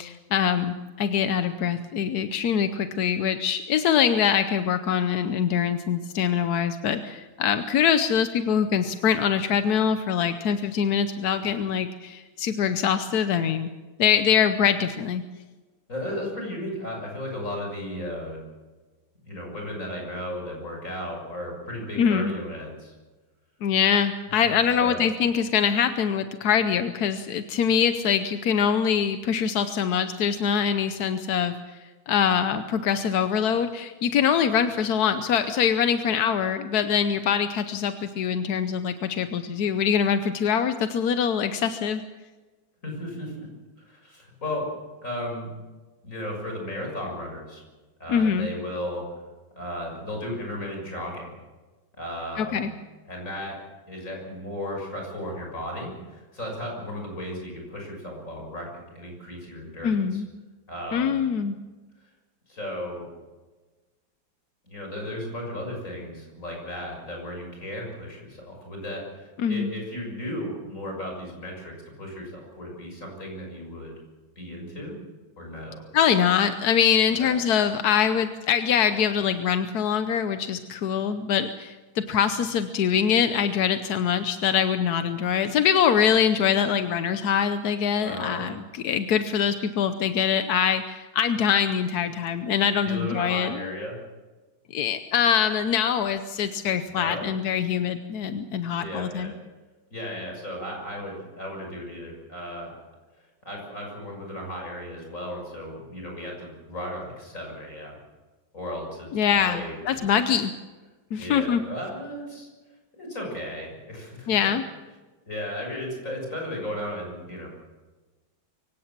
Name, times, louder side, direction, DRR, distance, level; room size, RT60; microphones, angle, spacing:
voice 1, 0.0-13.7 14.0-15.2 22.0-22.3 23.6-31.8 32.1-42.0 48.1-48.5 52.4-52.7 59.8-60.3 60.9-61.5 69.4-69.7 75.9-93.6 94.7-99.3 109.1-110.5 111.1-111.6 114.3-114.6, left 8 dB, 60° left, 9 dB, 1.1 m, -24 dB
voice 2, 15.9-18.4 19.3-22.9 24.8-25.0 27.6-27.7 42.8-43.5 43.8-44.6 45.0-45.5 46.0-47.6 48.0-49.0 49.6-51.3 52.0-52.7 53.1-53.6 53.9-60.2 60.7-61.3 62.5-63.1 64.6-72.3 72.6-73.9 74.4-75.0 75.4-75.8 77.2-77.4 88.0-88.5 92.8-94.0 96.8-97.3 98.8-99.3 99.9-102.7 103.5-108.0 108.5-110.4 111.2-112.5 113.0-114.5 115.3-117.5, left 1 dB, 40° left, 0 dB, 6.9 m, -35 dB
24.5 x 16.5 x 7.3 m, 1.3 s
omnidirectional pair, 2.2 m